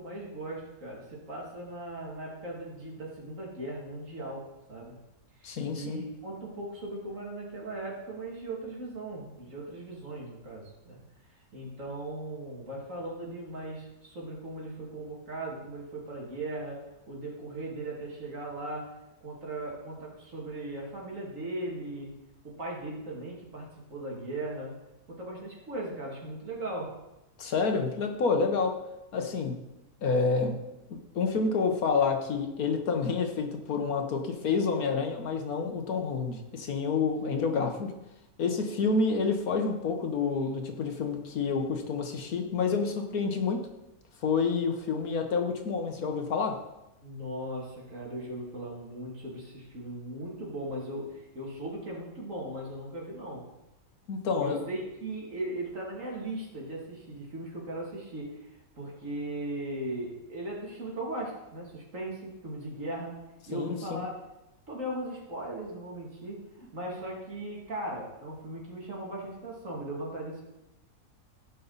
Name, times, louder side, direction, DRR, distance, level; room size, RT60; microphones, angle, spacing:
voice 1, 0.0-5.0 5.4-11.0 11.5-18.9 19.2-22.2 22.4-24.8 25.1-27.0 37.4-37.6 47.0-53.5 54.4-63.2 63.5-64.1 64.7-70.4, right 1 dB, 55° right, -3 dB, 3.0 m, -38 dB
voice 2, 5.4-6.0 27.4-28.7 29.1-29.6 30.0-30.6 30.9-37.9 38.4-43.6 44.2-46.5 54.1-54.6 63.5-64.0, left 4 dB, 70° left, 4 dB, 1.6 m, -28 dB
16.5 x 5.7 x 4.1 m, 0.96 s
omnidirectional pair, 1.6 m